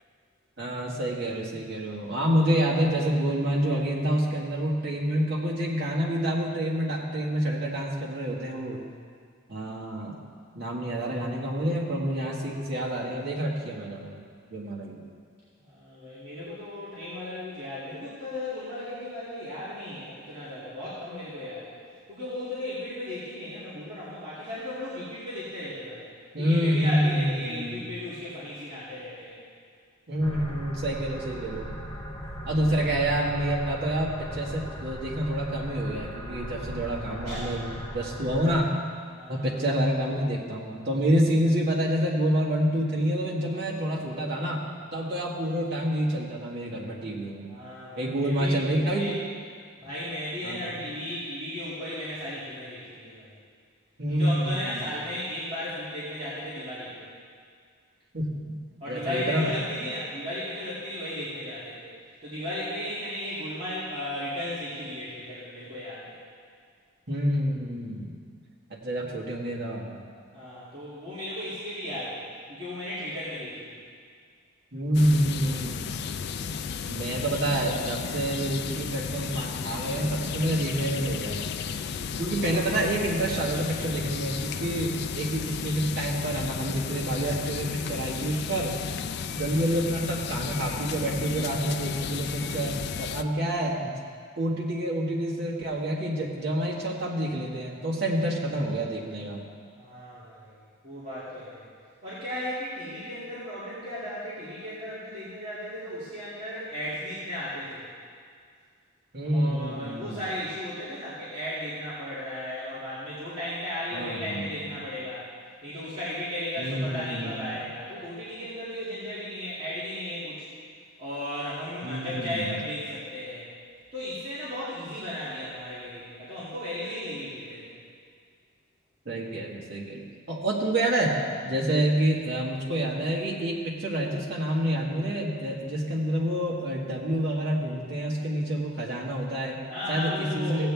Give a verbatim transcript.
हाँ सही कह रहे हो, सही कह रहे हो। हाँ मुझे याद है, जैसे गोलमाल जो अगेन था उसके अंदर वो ट्रेन में का कुछ एक गाना भी था, वो ट्रेन में डा- ट्रेन में चढ़कर डांस कर रहे होते हैं वो। हाँ, नाम नहीं याद आ रहा गाने का मुझे, पर मुझे यहाँ सीन्स याद आ रहे हैं, देख रखी है मैंने वो गोलमाल अभी। हाँ भाई, मेरे को तो वो ट्रेन वाला भी याद है, मेरे को उतना ज़्यादा गोलमाल आगे के बारे में याद नहीं है, उतना ज़्यादा बहुत कम मेरे को याद है, क्योंकि वो उतनी रिपीट में देखी नहीं है ना, मैं बोल रहा हूँ ना, बाकी सारे तो हम लोग रिपीट में देखते रहते हैं भाई, टीवी पे भी आती रहती है, यूट्यूब पे हम्म भी उसके फनी सीन आते रहते हैं। हम्म हम्म, सही कह रहे हो, सही कह रहे हो। और दूसरा क्या है यार, मैं अपना तो यार पिक्चर से देखना थोड़ा कम ही हो गया है, क्योंकि जब से थोड़ा काम वाम में व्यस्त हुआ हूँ ना, तो हाँ पिक्चर वगैरह कम ही देखता हूँ। तो मेरे सीरीज भी पता है, जैसे गोलमाल वन टू थ्री है, तो जब मैं थोड़ा छोटा था ना, तब तो यार पूरे टाइम यही चलता था मेरे घर में टीवी में। हाँ भाई, एक मैं गोलमाल भी चल रही मैं कभी। भी भाई मैं भी है हाँ ना, भाई। टीवी टीवी के ऊपर ही मैंने सारी फिल्में देखी हुई है भाई। ये जो हम तो है ना, हम्म साल में एक बार फिल्म देखने जाते थे दिवाली पे, और या दिवाली पे थिएटर जो में। लगती थी ना, दिवाली पे जो लगती थी वही देखने जाते थे। तो दिवाली पे ही मैंने ये गोलमाल रिटर्न्स देखी हुई है थिएटर में, मेरे को याद है। हम्म अच्छा, जब छोटे होंगे तो। हाँ, तो वो मेरे को इसलिए भी याद है क्योंकि वो मैंने थिएटर में देखी थी। हम्म मैं तो पता है, जब से टिकट करते हैं आ गए हैं, तब से मेरा देखना ही नहीं हो गया। क्योंकि पहले पता है एक इंटरेस्ट आ जाता पिक्चर देखने में, क्योंकि एक स्पेसिफिक टाइम पर हम हम दूसरे काली हफ्ते में पिक्चर आई थी उस पर, जल्दी जल्दी अपना सब खाना खा पी के बैठे हुए रात में देखने के लिए पिक्चर। पर अब क्या है, ओटीटी के ओटीटी से क्या हो गया कि ज- जब हमारी इच्छा हो तब देख लेते हैं, तो उससे इंटरेस्ट खत्म हो गया देखने का। हाँ भाई, वो बात तो है। और क्या है कि टीवी के अंदर प्रॉब्लम क्या था कि टीवी के अंदर हम जो देखने जाते थे तो उसके अंदर एड्स भी इतने आते थे, और वो हम्म सारे इशू होते थे ना कि ऐड देखना पड़ रहा है, और बाद में जो टाइम पे आ रही है वही टाइम पे हाँ देखना पड़ेगा, नहीं तो उसका रिपीट टेलीकास्ट तो पता नहीं कब हम्म आएगा। तो ओटीटी के अंदर तो ये झंझट ही नहीं है, ऐड भी नहीं है कुछ, और हम जब चाहे तब हम्म देख सकते हैं। तो इसने ना बहुत इजी बना दिया हमारे लिए देखने का, तो हमको वैल्यू ही नहीं दिखती फिर। सही कह रहे हो, सही कह रहे हो। और, और तुमको याद है, जैसे कि अ, मुझको याद है कि एक पिक्चर रही थी, उसका नाम नहीं याद मुझे, अ, जिसके अंदर वो डब्लू वगैरह ढूंढते हैं, उसके नीचे वो खजाना होता है, हाँ हाँ, शायद वो इसी से।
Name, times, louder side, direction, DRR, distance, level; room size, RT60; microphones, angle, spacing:
voice 1, 0.6-8.8 9.5-10.2 10.5-14.2 14.5-15.0 26.3-27.8 30.1-31.7 32.5-37.7 37.9-38.7 39.3-47.5 48.0-49.2 50.4-50.9 54.0-54.9 58.1-58.6 58.9-59.6 67.1-68.2 68.7-70.0 74.7-75.8 76.9-81.5 82.2-88.8 89.3-94.0 94.4-99.5 109.1-110.2 113.9-114.5 116.6-117.5 121.8-122.7 129.1-131.2 131.4-139.6 139.9-140.7, right 1 dB, 50° right, -3 dB, 1.7 m, -28 dB
voice 2, 15.7-21.7 22.1-26.1 26.4-29.3 37.2-37.5 39.1-39.6 45.0-45.1 47.5-49.1 49.8-53.3 54.1-57.1 58.8-61.9 62.2-66.1 70.3-72.2 72.5-73.8 82.4-82.6 99.7-101.7 102.0-107.8 109.3-115.3 115.6-120.5 121.0-123.4 123.9-127.8 139.7-140.7, left 1 dB, 30° right, -12 dB, 2.4 m, -35 dB
sound 1, 30.2-38.6, equal, 20° left, 1.0 m, -38 dB
sound 2, 74.9-93.2, left 6 dB, 50° left, 0.3 m, -34 dB
16.0 x 8.6 x 3.4 m, 2.1 s
head